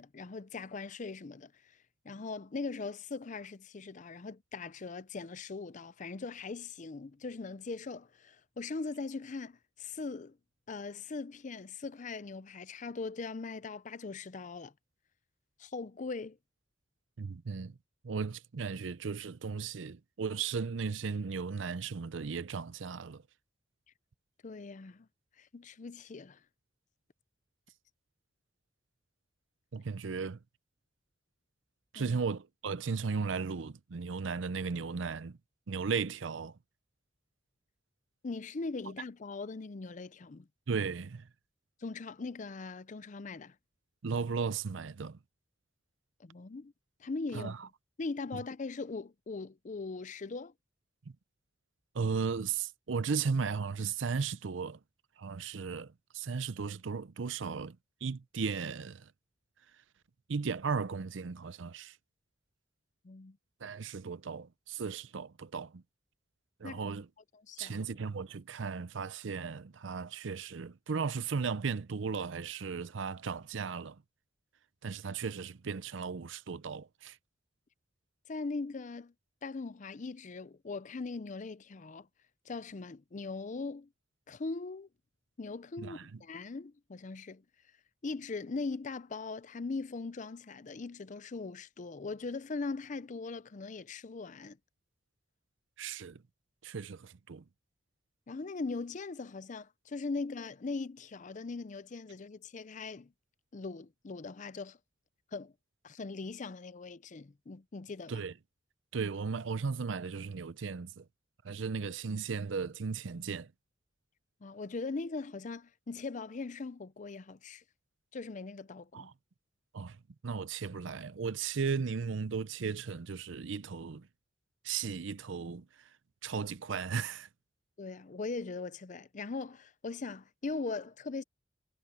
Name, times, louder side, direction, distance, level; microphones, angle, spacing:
voice 1, 0.0-1.5 2.0-10.4 10.7-14.7 15.6-16.4 24.4-25.1 25.4-26.4 31.9-32.2 38.2-40.5 41.8-43.6 46.2-46.7 47.0-47.5 48.0-50.5 63.0-63.4 66.6-66.8 67.4-67.9 78.3-79.1 79.4-82.1 82.5-83.9 84.3-84.9 85.4-87.4 88.0-94.6 98.3-103.1 103.5-104.8 105.3-105.5 105.8-108.2 114.4-117.6 118.1-119.1 127.8-131.2, left 3 dB, 40° left, 0.5 m, -40 dB
voice 2, 17.2-17.7 18.0-23.2 29.7-30.4 31.9-35.4 35.7-36.6 40.7-41.3 44.0-45.2 47.3-47.7 48.3-48.4 51.9-54.8 55.2-57.8 58.0-59.1 60.3-62.0 63.6-65.8 66.6-67.1 67.6-74.0 74.8-77.2 85.8-86.2 95.8-96.2 96.6-97.4 108.1-108.3 108.9-111.0 111.4-113.5 118.9-119.1 119.7-120.0 120.2-124.1 124.6-125.7 126.2-127.3, right 5 dB, 80° right, 0.6 m, -36 dB
head